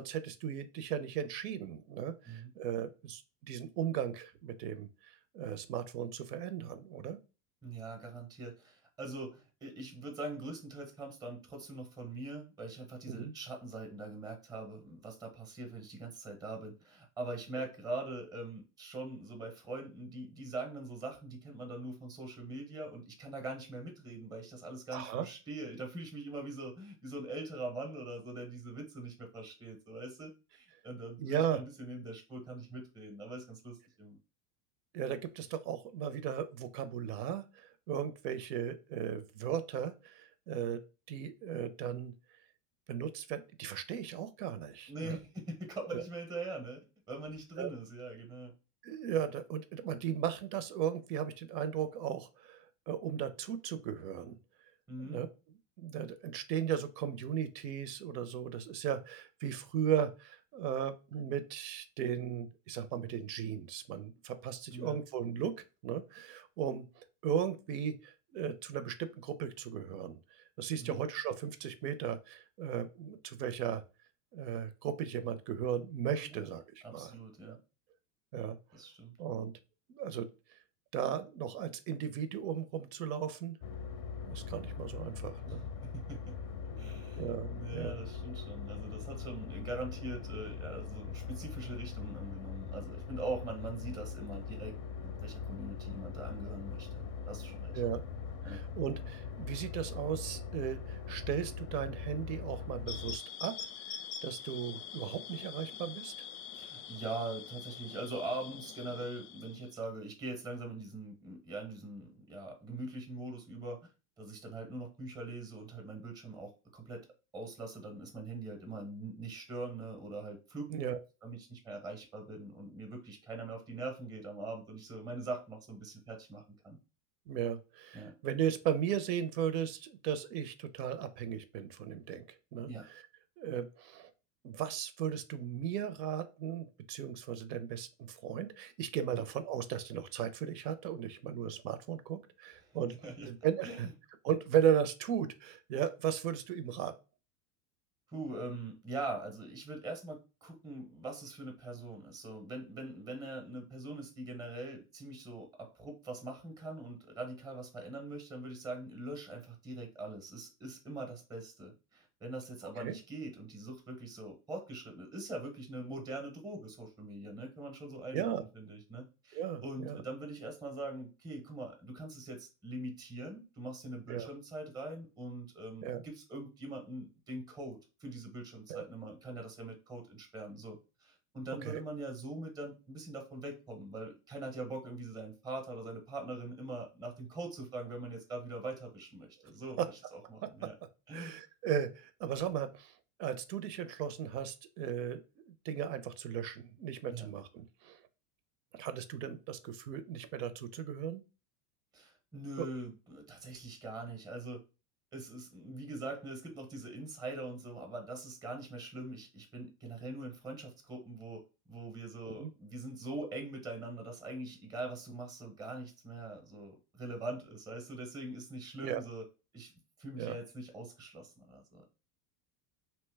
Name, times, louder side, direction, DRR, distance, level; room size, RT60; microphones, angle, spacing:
voice 1, 0.0-7.2 13.1-13.3 24.9-25.3 31.2-31.6 34.9-40.8 41.1-42.1 42.9-45.2 45.9-46.0 47.6-47.7 48.8-54.4 55.0-55.3 55.8-65.5 65.8-70.2 70.6-73.8 74.3-77.2 77.4-77.6 78.3-78.6 79.2-79.5 79.9-80.3 80.9-83.6 84.3-85.6 86.7-86.8 87.2-88.0 97.7-98.0 98.4-103.6 103.9-106.1 120.7-121.0 127.3-132.2 132.5-133.0 133.4-134.1 134.4-142.9 143.3-143.9 144.2-146.9 162.8-163.0 168.1-168.4 169.3-170.0 174.1-174.3 175.8-176.0 178.7-178.8 181.6-181.8 189.8-189.9 191.1-192.9 193.2-198.0 198.7-201.2 202.6-202.7 212.3-212.5 218.8-219.0 220.2-220.4, right 9 dB, 85° right, 12 dB, 0.6 m, -36 dB
voice 2, 7.6-34.2 44.9-46.8 47.1-48.5 54.9-55.2 64.7-65.0 70.8-71.0 76.2-76.4 76.8-77.6 78.7-79.2 85.8-86.3 86.8-97.8 98.4-98.6 106.5-113.9 114.2-117.0 117.3-120.8 121.2-126.8 127.9-128.1 132.6-132.9 139.1-139.2 142.6-142.7 143.0-143.3 143.6-143.9 148.1-189.8 190.3-190.7 191.1-191.4 197.1-197.3 201.9-204.6 205.1-211.4 211.7-219.2 219.5-219.7 220.0-222.0, right 2 dB, 10° right, 4 dB, 0.6 m, -43 dB
sound 1, 83.6-103.2, left 6 dB, 40° left, 0.4 m, -41 dB
sound 2, 102.9-109.7, left 8 dB, 90° left, 0.6 m, -45 dB
2.8 x 2.1 x 3.2 m, 0.31 s
supercardioid pair, 135°, 48 cm